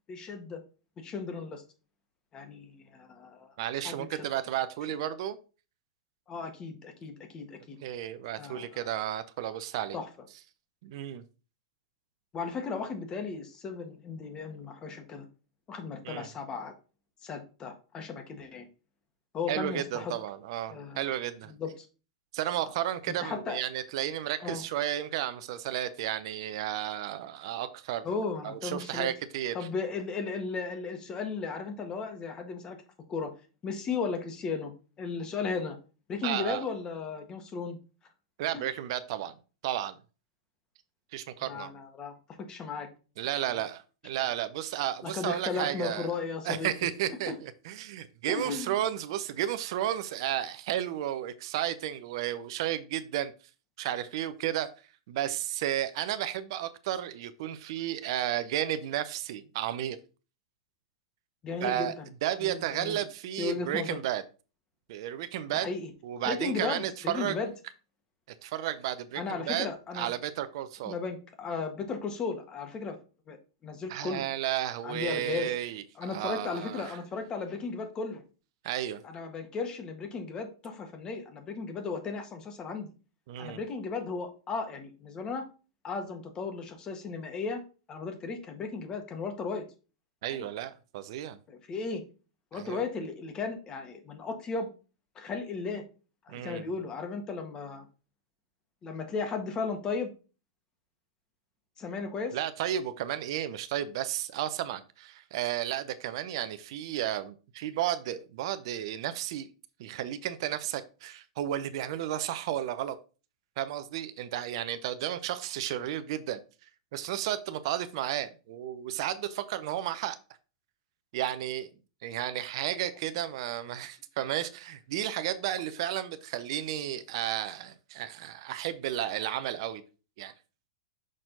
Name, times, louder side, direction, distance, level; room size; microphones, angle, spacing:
voice 1, 0.1-0.6 1.0-1.6 2.3-3.5 3.8-4.2 6.3-7.8 8.4-8.9 9.9-10.1 12.3-15.3 15.7-16.7 17.2-18.6 19.3-20.1 20.7-21.1 21.5-21.9 22.6-22.7 23.1-23.6 24.4-24.6 28.0-29.1 29.5-32.8 33.1-33.3 33.6-34.7 35.0-35.8 36.1-37.8 38.5-38.6 41.4-42.1 42.5-42.9 43.5-43.6 44.2-44.3 45.0-46.7 47.3-47.4 48.3-48.8 61.4-62.1 62.4-63.0 63.4-64.0 65.5-65.9 66.2-67.5 69.2-70.1 70.8-72.9 73.3-73.4 73.6-74.2 74.8-75.6 76.0-78.2 79.0-82.9 83.4-85.5 85.8-87.6 87.9-89.6 90.3-90.5 91.5-92.0 92.5-94.7 95.1-95.8 96.2-97.9 98.8-100.1 101.8-102.4, left 4 dB, 25° left, 1.5 m, -35 dB
voice 2, 3.6-5.4 7.8-10.0 10.8-11.2 16.0-16.3 19.5-21.5 22.3-28.2 28.4-29.5 36.2-36.6 38.4-39.3 39.6-39.9 41.1-41.7 43.2-46.1 46.4-53.3 53.8-54.7 55.1-60.0 61.6-61.9 62.2-64.2 64.9-65.7 66.0-67.4 68.4-69.7 69.9-71.0 73.9-77.0 78.6-79.0 83.3-83.6 90.2-91.4 92.5-92.8 96.3-96.7 102.3-109.5 109.8-113.0 113.6-116.4 116.9-120.2 121.1-121.7 122.0-129.8 130.2-130.3, right 12 dB, 55° right, 0.6 m, -33 dB
6.2 x 4.3 x 3.9 m
hypercardioid pair, 110°, 3 cm